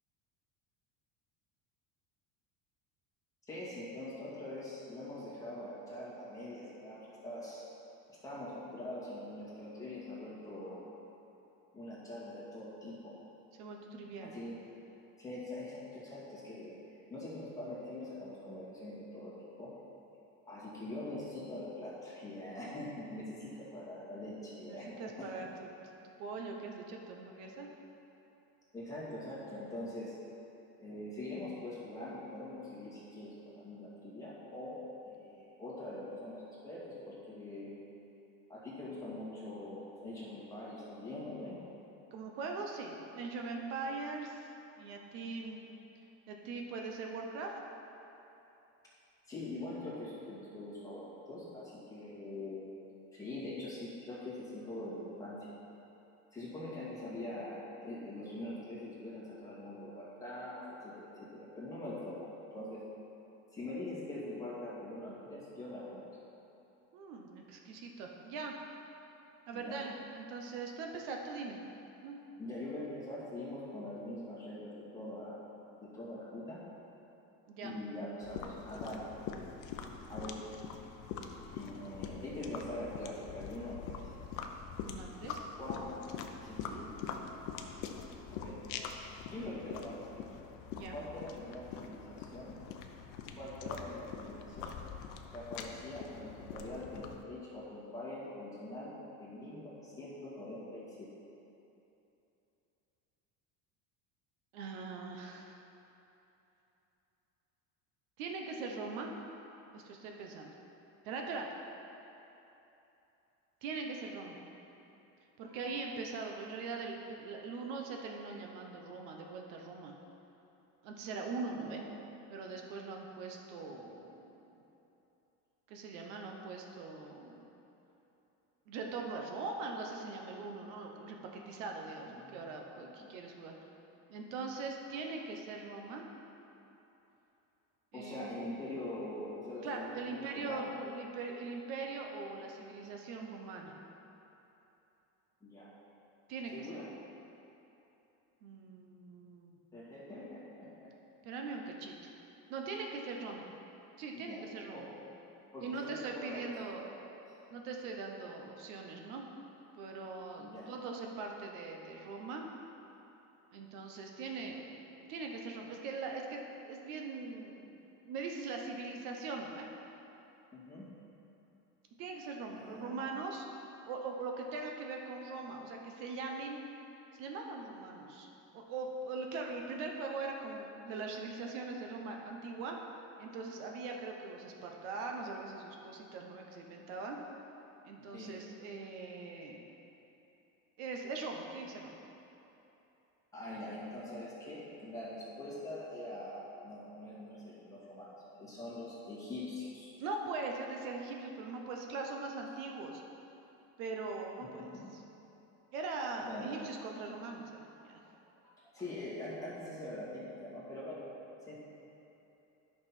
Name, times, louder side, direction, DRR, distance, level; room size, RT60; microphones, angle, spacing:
voice 1, 3.5-7.6 8.1-10.8 11.7-13.1 14.2-14.6 15.2-16.7 17.1-19.3 19.6-19.7 20.4-24.9 28.7-30.1 30.8-34.8 35.0-37.7 38.5-41.6 49.3-52.6 53.1-55.4 56.3-62.8 63.5-66.1 69.5-69.8 72.4-75.4 75.8-76.6 77.6-79.1 80.1-80.4 81.5-84.1 85.6-86.2 86.4-86.9 88.3-88.5 89.3-90.3 90.9-92.6 93.4-94.7 95.3-98.9 99.2-101.1 115.5-115.6 118.9-119.3 121.5-121.9 131.9-133.1 137.9-140.7 145.4-145.7 146.5-146.9 149.7-150.9 154.1-154.4 154.7-154.8 155.5-157.2 160.4-160.7 170.5-170.9 172.5-173.0 188.1-188.3 193.3-198.1 198.3-199.9 204.7-204.9 206.2-206.5 208.7-211.0 211.4-211.5, left 1 dB, 10° left, -8 dB, 2.0 m, -43 dB
voice 2, 13.6-14.3 24.7-25.9 26.2-27.7 42.1-44.5 44.8-45.6 46.3-47.5 66.9-68.5 69.5-71.6 72.0-72.2 77.5-77.7 84.8-85.5 86.7-86.9 90.7-91.0 104.5-105.6 108.2-109.1 109.7-110.5 111.0-111.5 113.6-114.4 115.4-120.0 120.8-121.8 122.3-124.6 125.7-127.5 128.7-133.5 134.1-136.1 137.9-138.8 139.6-143.7 146.3-146.7 148.4-149.6 151.2-152.1 152.5-153.4 154.0-154.8 155.6-156.8 157.5-159.3 159.7-162.5 163.5-169.7 172.0-173.4 173.9-176.6 177.2-178.3 178.5-182.8 183.2-187.2 187.8-189.7 190.8-192.0 200.0-203.0 203.8-205.0 205.7-207.9, right 3 dB, 80° right, 2 dB, 1.0 m, -41 dB
walking fast on the street, 78.2-97.2, left 6 dB, 55° left, 0.7 m, -44 dB
9.8 x 6.0 x 4.3 m, 3.0 s
cardioid pair, 155°, 36 cm